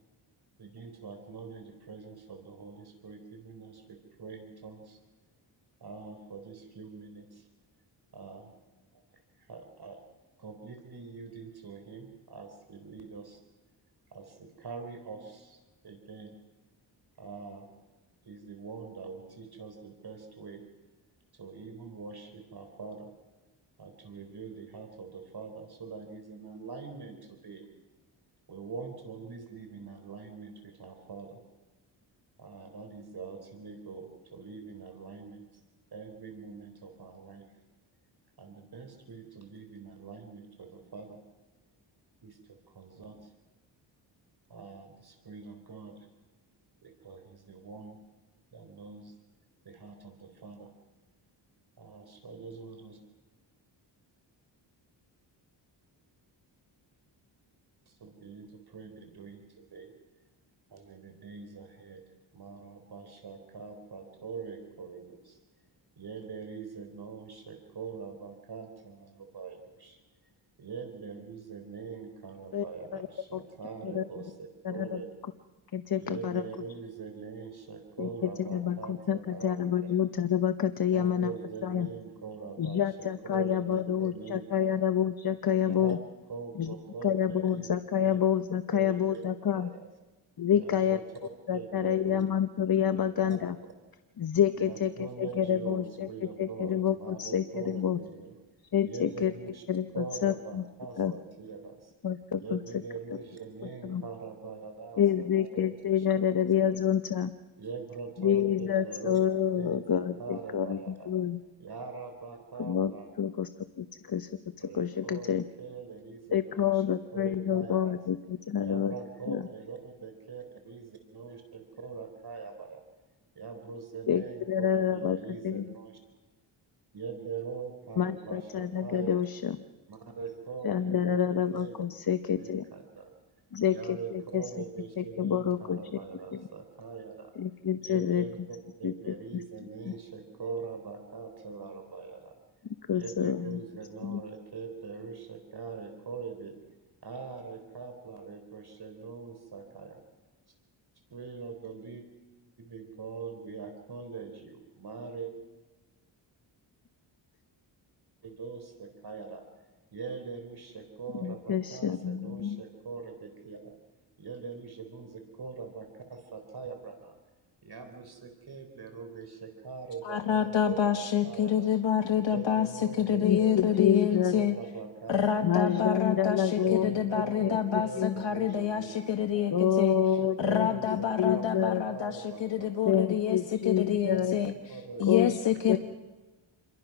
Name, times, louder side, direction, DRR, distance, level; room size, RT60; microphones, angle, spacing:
voice 1, 0.6-5.0 5.8-7.5 8.1-8.5 9.4-10.0 10.4-13.4 14.1-16.4 17.2-17.7 18.3-20.6 21.3-23.1 23.8-27.6 28.5-31.4 32.4-35.4 35.9-37.5 38.4-41.2 42.2-43.3 44.5-46.1 46.8-48.0 48.5-49.1 49.7-50.7 51.8-53.0 57.9-59.9 60.7-62.0 62.3-65.4 66.0-70.0 70.6-75.1 76.0-79.9 80.8-84.8 85.6-86.0 86.3-87.7 88.0-88.2 88.7-89.2 89.5-89.9 90.6-91.0 91.5-92.2 92.9-93.4 94.5-98.3 98.8-99.6 99.9-101.9 102.4-106.1 107.6-109.2 109.5-111.1 111.6-113.1 114.6-118.0 118.6-122.8 123.4-126.0 126.9-129.1 129.9-131.8 132.4-133.1 133.7-137.3 137.8-142.3 142.9-146.6 147.0-150.0 151.1-152.1 152.6-155.3 158.2-159.4 159.9-163.7 164.2-167.2 167.6-171.7 172.2-175.2 175.6-176.0 176.5-179.0 179.3-179.6 180.4-183.4 184.0-185.1 185.7-185.8, right 5 dB, 50° right, 6 dB, 3.9 m, -43 dB
voice 2, 74.6-75.0 75.7-76.4 78.0-81.3 81.6-81.9 82.6-86.0 86.6-86.7 87.0-89.7 90.4-91.0 91.5-93.6 94.2-96.1 96.4-98.0 98.7-99.3 99.7-100.6 101.0-101.1 102.0-102.6 103.8-104.0 105.0-107.3 108.2-111.4 112.6-112.9 113.2-113.5 113.8-114.3 114.7-115.4 116.3-118.9 119.3-119.5 124.1-125.7 128.0-129.6 130.6-132.6 133.5-134.4 135.0-135.8 136.3-136.4 137.4-138.2 138.8-139.4 139.9-140.0 142.9-143.6 144.0-144.2 161.2-162.6 173.2-174.3 175.4-178.2 179.5-180.7 181.2-181.8 182.8-184.4 185.1-185.4 185.7-185.8, left 9 dB, 50° left, 10 dB, 1.1 m, -28 dB
voice 3, 170.0-174.6 175.1-180.0 180.4-185.8, left 9 dB, 65° left, 4 dB, 1.7 m, -28 dB
28.5 x 23.0 x 6.1 m, 1.2 s
cardioid pair, 80°, 47 cm